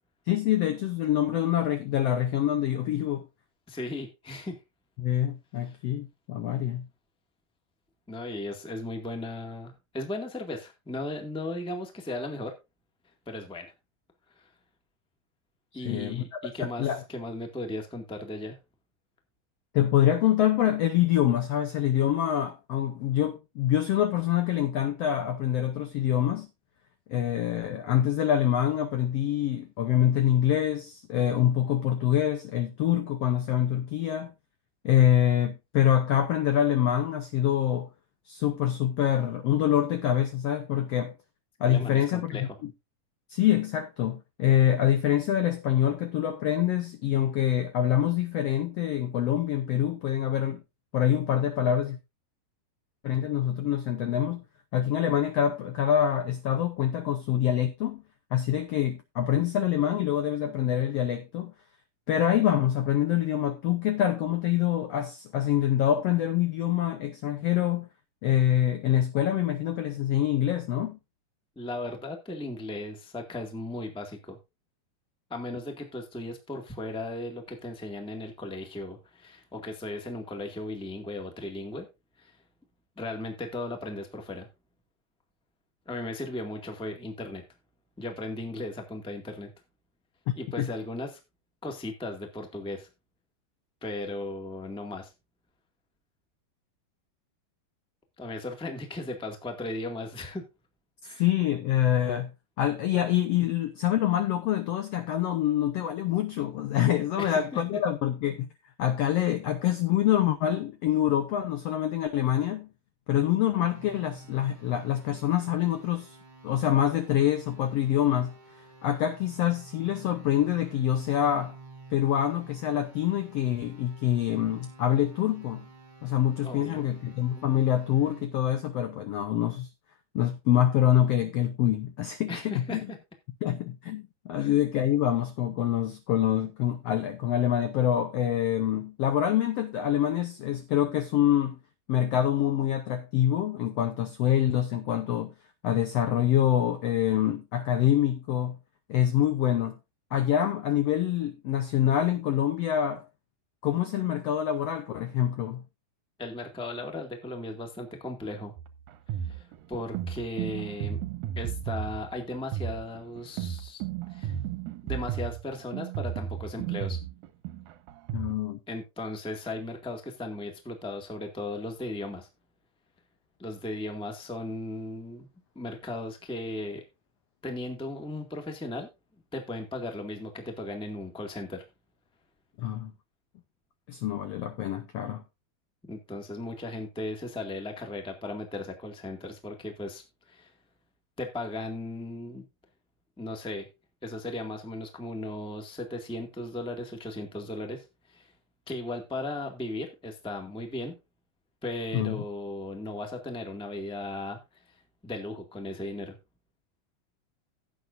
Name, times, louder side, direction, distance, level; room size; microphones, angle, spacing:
voice 1, 0.3-3.3 5.0-6.9 15.7-16.2 16.6-17.0 19.7-26.5 27.1-34.3 34.8-37.9 38.3-41.1 41.6-42.7 43.3-50.6 50.9-52.0 53.0-54.4 54.7-58.0 58.3-61.5 62.1-67.9 68.2-71.0 90.6-90.7 101.2-102.3 102.6-108.5 108.8-112.7 113.1-116.2 116.4-118.3 118.8-121.5 121.9-125.7 126.0-129.7 130.1-132.9 133.4-141.6 141.9-145.3 145.6-148.6 148.9-149.8 150.1-153.0 153.6-155.6 168.1-168.6 182.6-182.9 183.9-185.2 201.9-202.2, left 11 dB, 85° left, 1.3 m, -25 dB
voice 2, 3.7-4.6 8.1-12.5 13.3-13.7 14.3-14.5 15.7-18.6 41.6-42.5 71.5-74.4 75.3-81.9 82.2-82.3 83.0-84.5 85.8-87.4 88.0-89.5 90.3-91.2 91.6-92.9 93.8-95.1 98.2-100.4 101.0-101.2 107.2-107.6 126.4-126.9 132.3-132.8 134.4-134.5 156.2-158.5 159.2-161.0 161.3-163.8 164.1-164.3 164.8-167.0 168.7-172.3 173.4-175.3 175.5-176.8 177.4-178.9 179.3-181.6 185.8-190.5 191.2-192.4 193.2-193.7 194.0-198.3 198.7-200.9 201.6-204.4 205.0-206.1, left 2 dB, 5° left, 0.8 m, -36 dB
sound 1, 113.7-128.3, right 3 dB, 15° right, 1.9 m, -50 dB
sound 2, 158.6-168.3, right 10 dB, 70° right, 2.0 m, -34 dB
16.5 x 8.0 x 2.6 m
omnidirectional pair, 3.9 m